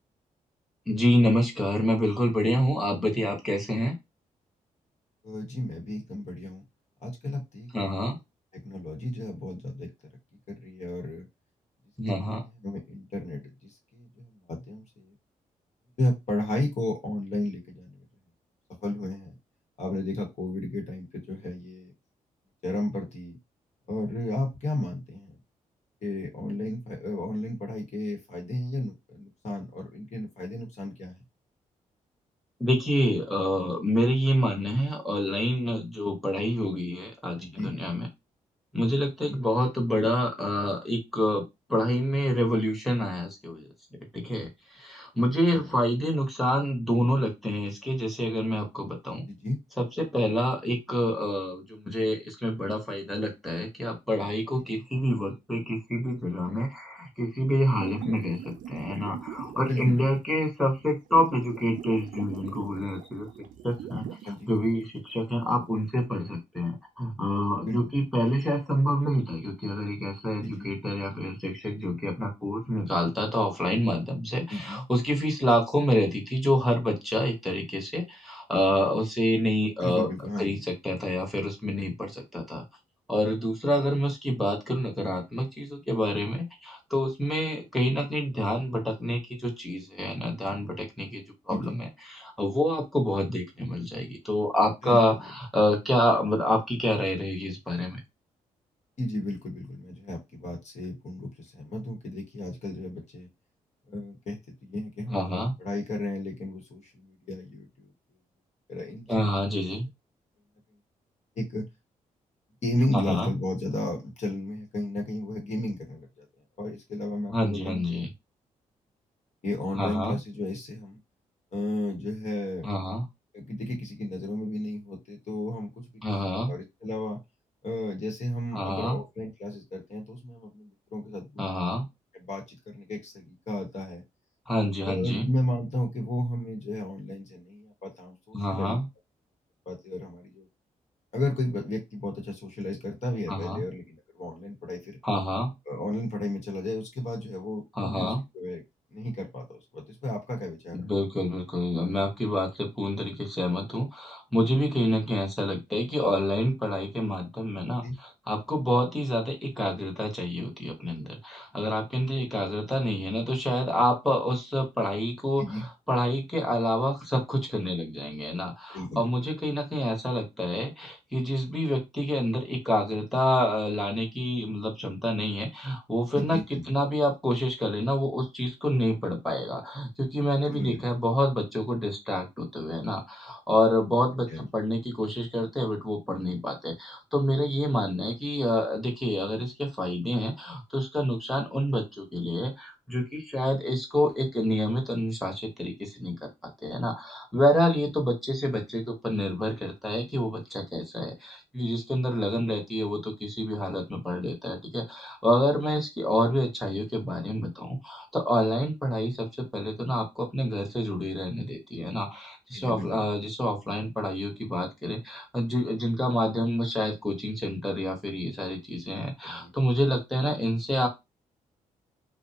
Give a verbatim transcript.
जी, नमस्कार, मैं बिल्कुल बढ़िया हूँ, आप बताइए आप कैसे हैं? अ, जी, मैं भी एकदम बढ़िया हूँ। आजकल आप देख हाँ, रहे हैं कि हाँ। टेक्नोलॉजी जो है बहुत ज़्यादा एक तरक्की कर रही है और जिसकी हाँ, देन हाँ। है हमें इंटरनेट, जिसके जो है माध्यम से जो है पढ़ाई को ऑनलाइन लेके जाने में जो है सफल हुए हैं। आपने देखा कोविड के टाइम पे जो है ये चरम पर थी और आप क्या मानते हैं कि ऑनलाइन फ़ा अ, ऑनलाइन पढ़ाई के फ़ायदे हैं या नुक नुकसान और इनके फ़ायदे नुकसान क्या हैं? देखिए अ, मेरा ये मानना है ऑनलाइन जो पढ़ाई हो गई है आज की हुँ, दुनिया हुँ। में, मुझे लगता है एक बहुत बड़ा अ, एक पढ़ाई में रिवॉल्यूशन आया है इसकी वज़ह से, ठीक है? मुझे हाँ, हाँ। फ़ायदे-नुकसान दोनों लगते हैं इसके, जैसे अगर मैं आपको बताऊँ, जी, जी। सबसे पहला एक अ, जो मुझे इसमें बड़ा फ़ायदा लगता है कि आप पढ़ाई को किसी भी वक़्त पे, किसी भी जगह में, किसी भी हालत में कर सकते हैं, है ना? और बिल्कुल, इंडिया बिल्कुल। के सबसे टॉप एजुकेटर्स जो जिनको बोला जाता है, जो शिक्षक हैं, हाँ जी। जो भी शिक्षक हैं, आप उनसे पढ़ सकते हैं। अ, जो हुँ। कि पहले शायद संभव नहीं था क्योंकि अगर एक ऐसा जी, जी। एजुकेटर या फिर शिक्षक जो कि अपना कोर्स निकालता था ऑफ़लाइन माध्यम से, जी, जी। उसकी फ़ीस लाखों में रहती थी, जो हर बच्चा एक तरीके से अ, उसे नहीं बिल्कुल, अ, बिल्कुल। हाँ खरीद जी। सकता था या फिर उसमें नहीं पढ़ सकता था। और दूसरा अगर मैं उसकी बात करूँ नकारात्मक चीज़ों के बारे में, तो उसमें कहीं न कहीं ध्यान भटकने की जो चीज़ है ना, ध्यान भटकने की जो जी, जी। प्रॉब्लम है, वो आपको बहुत देखने मिल जाएगी। तो आपका बिल्कुल, बिल्कुल। अ, क्या मतलब आपकी क्या राय रहेगी इस बारे में? जी, जी, बिल्कुल, बिल्कुल। मैं जो है आपकी बात से पूर्ण रूप से सहमत हूँ कि देखिए आजकल जो है बच्चे अ, कहते तो ये हैं कि हम हाँ, ऑनलाइन हाँ। पढ़ाई कर रहे हैं, लेकिन वो सोशल मीडिया, यूट्यूब, फेसबुक वगैरह इन हाँ, चीज़ों हाँ। जी, जी। कहीं न कहीं एक गेमिंग हाँ, जो आजकल हाँ। बहुत ज़्यादा चलन में है, कहीं न कहीं वो है गेमिंग करने लग जाते हैं। और इसके अलावा मैं हाँ आपको जी, हाँ बताऊँ तो जी। ये हाँ, ऑनलाइन हाँ। क्लासेस जो है इससे हम अ, जो है हाँ, हाँ। कि देखिए किसी की नज़रों में भी नहीं होते, तो हम कुछ भी कर हाँ, सकते हैं हाँ। और इसके अलावा अ, जैसे हम हाँ, अगर हाँ। ऑफ़लाइन क्लासेस करते हैं, तो उसमें हम अपने मित्रों के साथ हाँ, हाँ। घुल-मिल बातचीत करने का एक सलीका आता है। हाँ जी, हाँ अ, जी। मैं मानता हूँ कि वो हमें जो है ऑनलाइन से नहीं आ पाता, हम हाँ, सोशलाइज़ नहीं हाँ। कर पाते और हमारी जो अगर कोई ब व्यक्ति बहुत अच्छा सोशलाइज़ करता भी है हाँ, पहले हाँ। और लेकिन अगर वो ऑनलाइन पढ़ाई फिर हाँ, हाँ। अ, ऑनलाइन पढ़ाई में चला जाए, उसके बाद जो है वो हाँ, उतनी अच्छी हाँ। जो है नहीं कर पाता उसके बाद। तो इस पे आपका क्या विचार है? बिल्कुल, बिल्कुल। मैं आपकी बात से पूर्ण तरीके से सहमत हूँ। मुझे भी कहीं न कहीं ऐसा लगता है कि ऑनलाइन पढ़ाई के माध्यम में ना, जी। आपको बहुत ही ज़्यादा एकाग्रता चाहिए होती है अपने अंदर। अगर आपके अंदर एकाग्रता नहीं है ना, तो शायद आप उस पढ़ाई को जी, जी। पढ़ाई के अलावा सब कुछ करने लग जाएँगे, है ना? बिल्कुल। और मुझे कहीं न कहीं ऐसा लगता है कि जिस भी व्यक्ति के अंदर एकाग्रता अ, लाने की मतलब क्षमता नहीं है, वो फिर ना जी, जी। कितना भी आप कोशिश करें ना, वो उस चीज़ को नहीं पढ़ पाएगा। क्योंकि मैंने भी बिल्कुल, देखा है बिल्कुल। बहुत बच्चों को डिस्ट्रैक्ट होते हुए, है ना? और बहुत हाँ जी, हाँ बच्चे जी। पढ़ने की कोशिश करते हैं बट वो पढ़ नहीं पाते। तो मेरा ये मानना है कि अ, देखिए अगर इसके फ़ायदे हैं, तो इसका नुकसान उन बच्चों के लिए है, जो कि शायद इसको एक नियमित अनुशासित तरीके से नहीं कर पाते, है ना? बहरहाल ये तो बच्चे से बच्चे के ऊपर निर्भर करता है कि वो बच्चा कैसा है। क्योंकि जिसके अंदर लगन रहती है, वो तो किसी भी हालत में पढ़ लेता है, ठीक है? अगर मैं इसकी और भी अच्छाइयों के बारे में बताऊँ, तो ऑनलाइन पढ़ाई सबसे पहले तो ना आपको अपने घर से जुड़े रहने देती है ना। जी, जैसे जी, ऑफ बिल्कुल। अ, जैसे ऑफ़लाइन पढ़ाइयों की बात करें अ, जि जिनका माध्यम शायद कोचिंग सेंटर या फिर ये सारी चीज़ें हैं। हाँ जी। तो मुझे लगता है ना इनसे आप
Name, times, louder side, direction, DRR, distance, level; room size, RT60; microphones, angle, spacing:
voice 1, 0.9-3.9 7.7-8.2 12.0-12.4 32.6-38.1 38.7-41.4 41.7-43.7 44.1-44.5 44.8-49.3 49.8-63.3 63.6-80.1 80.4-82.6 83.1-98.0 105.1-105.5 109.1-109.9 112.9-113.3 117.3-118.1 119.7-120.2 122.6-123.1 126.0-126.5 128.5-129.0 131.4-131.9 134.5-135.3 138.3-138.9 143.3-143.6 145.0-145.5 147.8-148.2 150.7-196.2 196.6-209.3 209.5-220.9, equal, ahead, -1 dB, 0.9 m, -27 dB
voice 2, 5.2-6.6 7.0-7.9 8.5-9.9 10.5-11.3 12.1-15.1 16.0-18.0 18.8-19.4 19.8-21.9 22.6-23.4 23.9-25.4 26.0-31.1 37.4-37.7 39.2-39.4 45.5-45.6 49.3-49.6 59.7-60.2 64.2-64.5 67.7-67.9 70.4-70.7 74.5-74.8 79.8-80.6 91.5-91.8 94.8-95.0 99.0-103.3 103.9-107.9 108.7-109.5 111.4-111.7 112.6-116.3 116.6-118.1 119.4-121.0 121.5-122.7 123.3-125.9 126.5-127.2 127.6-131.5 132.1-134.0 134.9-138.8 139.7-140.5 141.1-145.0 145.7-148.6 148.9-150.9 157.8-158.0 165.4-165.7 168.7-169.0 176.1-176.6 180.4-180.8 184.3-184.4 212.5-213.1 219.2-219.5, left 1 dB, 55° left, 1 dB, 1.0 m, -33 dB
sound 1, 57.8-60.0 60.8-64.3 64.7-64.8 65.9-66.1, right 10 dB, 70° right, 0.4 m, -41 dB
2.5 x 2.1 x 2.7 m, 0.21 s
cardioid pair, 85°, 14 cm